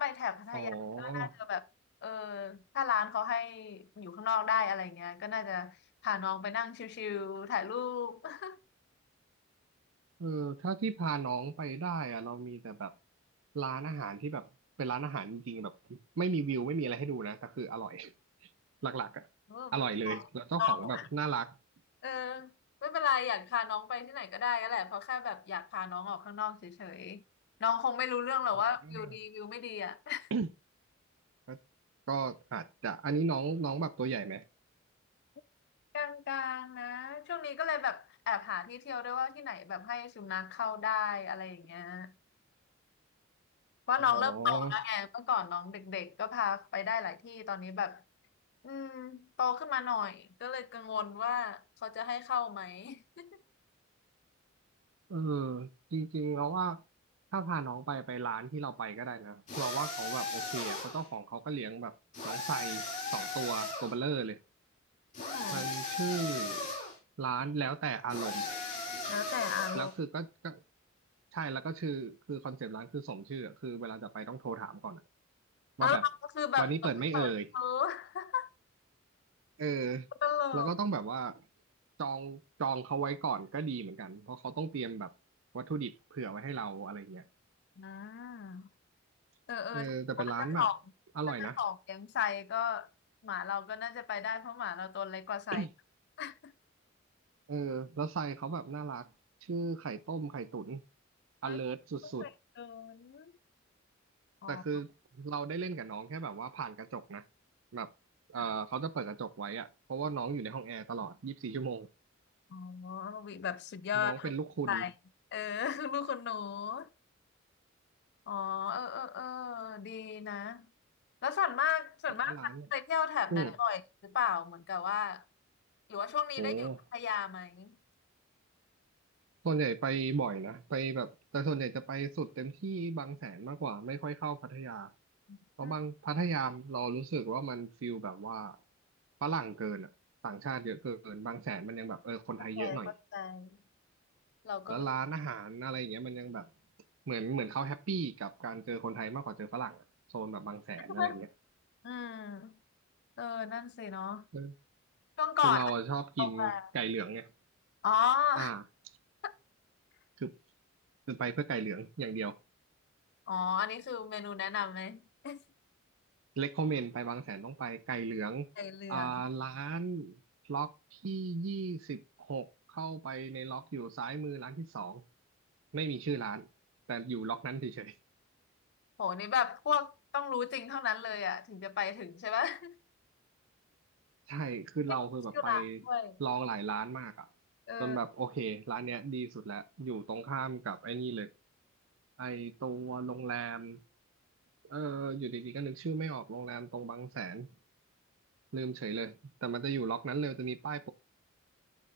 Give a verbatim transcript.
ไปแถบพัทโอ้ยาก็น่าจะแบบเออถ้าร้านเขาให้อยู่ข้างนอกได้อะไรเงี้ยก็น่าจะพาน้องไปนั่งชิลๆถ่ายรูป เออถ้าที่พาน้องไปได้อะเรามีแต่แบบร้านอาหารที่แบบเป็นร้านอาหารจริงๆแบบไม่มีวิวไม่มีอะไรให้ดูนะแต่คืออร่อยหลักๆอะเอออร่อยเลยแล้วเจ้าน้องของแบบน่ารักเออไม่เป็นไรอยากพาน้องไปที่ไหนก็ได้ก็แหละเพราะแค่แบบอยากพาน้องออกข้างนอกเฉยๆน้องคงไม่รู้เรื่องหรอกว่าวิวดีวิวไม่ดีอ่ะ ก็ก็อาจจะอันนี้น้องน้องแบบตัวใหญ่ไหมกลางๆนะช่วงนี้ก็เลยแบบแอบหาที่เที่ยวด้วยว่าที่ไหนแบบให้สุนัขเข้าได้อะไรอย่างเงี้ยเพราะอ๋น้องเริ่มโตแล้วอไงเมื่อก่อนน้องเด็กๆก็พาไปได้หลายที่ตอนนี้แบบอืมโตขึ้นมาหน่อยก็เลยกังวลว่าเขาจะให้เข้าไหม เออจริงๆเราว่าถ้าพาน้องไปไปร้านที่เราไปก็ได้นะเราว่าเขาแบบโอเคอะเขาเจ้าของเขาก็เลี้ยงแบบน้องไซสองตัวตัวเบลเลอร์เลย อืมันมชื่อร้านแล้วแต่อารมณ์แล้วแต่อารมณ์แล้วคือก็ก็ใช่แล้วก็ชื่อคือคอนเซปต์ร้านคือสมชื่ออะคือเวลาจะไปต้องโทรถามก่อนอะเออว่าแบบก็คือแบบวันนี้เปิดไม่เอ่ยเออ เออ ตลแล้วก็ต้องกแบบว่าจองจองเขาไว้ก่อนก็ดีเหมือนกันเพราะเขาต้องเตรียมแบบวัตถุดิบเผื่อไว้ให้เราอะไรเงี้ยอ่าเออเออเออแต่เป็ถ้านร้านแบบเจ้าของถ้าอร่อยนะเจ้าของเลี้ยงไซก็หมาเราก็น่าจะไปได้เพราะหมาเราตัวเล็กกว่าไซเออแล้วไซเขาแบบน่ารักชื่อไข่ต้มไข่ตุ๋น เอ้ย alert สุด เกินอ๋อแต่คือเราได้เล่นกับน้องแค่แบบว่าผ่านกระจกนะแบบเออเขาจะเปิดกระจกไว้อะเพราะว่าน้องอยู่ในห้องแอร์ตลอดยี่สิบสี่ชั่วโมงอ๋อวิแบบสุดยอดน้องเป็นลูกคุไซณเออลูกคุณหนูอ๋อเออเออเออดีนะแล้วส่วนมากส่วนมากร้านไปเที่ยวแถบอืมนั้นบ่อยหรือเปล่าเหมือนกับว่าหรือว่าช่วงนี้โอ้ได้อยู่พัทยาไหมส่วนใหญ่ไปบ่อยนะไปแบบแต่ส่วนใหญ่จะไปสุดเต็มที่บางแสนมากกว่าไม่ค่อยเข้าพัทยาเพราะบางพัทยาเรารู้สึกว่ามันฟิลแบบว่าฝรั่งเกินอะต่างชาติเยอะเกินบางแสนมันยังแบบเออคนไทยเออเยอะหน่อยเข้าใจเราก็แล้วร้านอาหารอะไรอย่างเงี้ยมันยังแบบเหมือนเหมือนเขาแฮปปี้กับการเจอคนไทยมากกว่าเจอฝรั่งอะโซนแบบบางแสนอะไรเงี้ย อืมเออนั่นสิเนาะช่วงก่อนคือเราอะชอบกินโรงแรมไก่เหลืองไงอ๋ออ่าคือคือไปเพื่อไก่เหลืองอย่างเดียวอ๋ออันนี้คือเมนูแนะนำไหมเล็กคอมเมนต์ไปบางแสนต้องไปไก่เหลืองไก่เหลือ่าองร้านล็อกที่ยี่สิบหกเข้าไปในล็อกอยู่ซ้ายมือร้านที่สองไม่มีชื่อร้านแต่อยู่ล็อกนั้นเฉยโหนี่แบบพวกต้องรู้จริงเท่านั้นเลยอ่ะถึงจะไปถึงใช่ไหม ๆใช่คือเราคือแบบไปชื่อร้านด้วยลองหลายร้านมากอ่ะจนแบบเออโอเคร้านเนี้ยดีสุดแล้วอยู่ตรงข้ามกับไอ้นี่เลยไอ้ตัวโรงแรมเอออยู่ดีๆก็นึกชื่อไม่ออกโรงแรมตรงบางแสนลืมเฉยเลยแต่มันจะอยู่ล็อกนั้นเลยจะมีป้าย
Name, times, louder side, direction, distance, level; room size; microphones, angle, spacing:
voice 1, 0.0-0.7 1.0-1.6 2.0-5.8 6.0-8.6 19.5-20.2 20.6-21.1 22.0-22.5 22.8-27.2 27.6-30.3 35.9-42.1 43.9-48.0 48.6-53.4 65.2-65.6 69.1-69.9 75.8-76.0 76.4-76.7 77.1-78.5 80.2-80.7 87.8-88.7 89.5-89.9 90.4-90.8 91.4-92.9 93.2-95.6 96.2-96.5 101.4-101.6 102.0-102.3 102.6-103.3 104.4-104.6 108.3-108.4 112.5-114.3 114.7-114.9 115.3-116.9 118.3-120.7 121.2-125.2 125.9-127.7 135.3-135.7 142.6-142.8 143.1-143.6 144.4-144.8 151.0-151.2 151.8-152.5 153.2-154.2 155.2-155.6 156.2-156.7 157.8-158.5 159.2-159.3 163.3-165.4 168.6-169.2 179.0-182.8 184.9-185.0 185.3-186.2 187.7-188.0, left 8 dB, 55° left, 0.4 m, -34 dB
voice 2, 0.5-1.3 10.2-12.9 13.5-14.5 14.8-18.1 18.8-19.3 19.7-21.6 28.9-29.1 30.3-30.5 31.5-31.6 32.1-34.4 44.1-44.7 55.1-56.8 57.3-61.9 62.2-64.4 65.5-66.6 67.2-68.5 69.7-70.6 71.3-75.0 75.8-76.0 76.6-77.5 79.6-80.1 80.5-81.3 82.0-85.1 85.5-87.2 89.7-90.7 91.2-91.6 95.5-95.7 97.5-99.1 99.4-100.8 101.4-102.3 104.5-104.9 105.2-107.2 107.7-107.9 108.3-111.9 113.9-114.9 122.2-122.7 123.3-123.5 126.4-126.8 129.4-134.9 135.6-138.6 139.2-139.9 140.2-142.9 144.7-146.4 147.1-149.8 150.1-151.3 154.3-154.5 155.4-157.3 158.3-158.6 160.2-160.3 161.1-162.4 166.4-168.5 168.9-170.2 170.5-175.0 175.7-176.5 176.9-177.9 184.3-185.8 186.2-187.3 187.8-191.3 192.2-193.8 194.7-197.5 198.5-200.9, right 5 dB, 75° right, 0.5 m, -36 dB
sound 1, 59.5-61.1 62.1-63.9 65.1-67.0 68.1-69.9, left 3 dB, 40° left, 2.8 m, -37 dB
8.0 x 7.5 x 2.5 m
head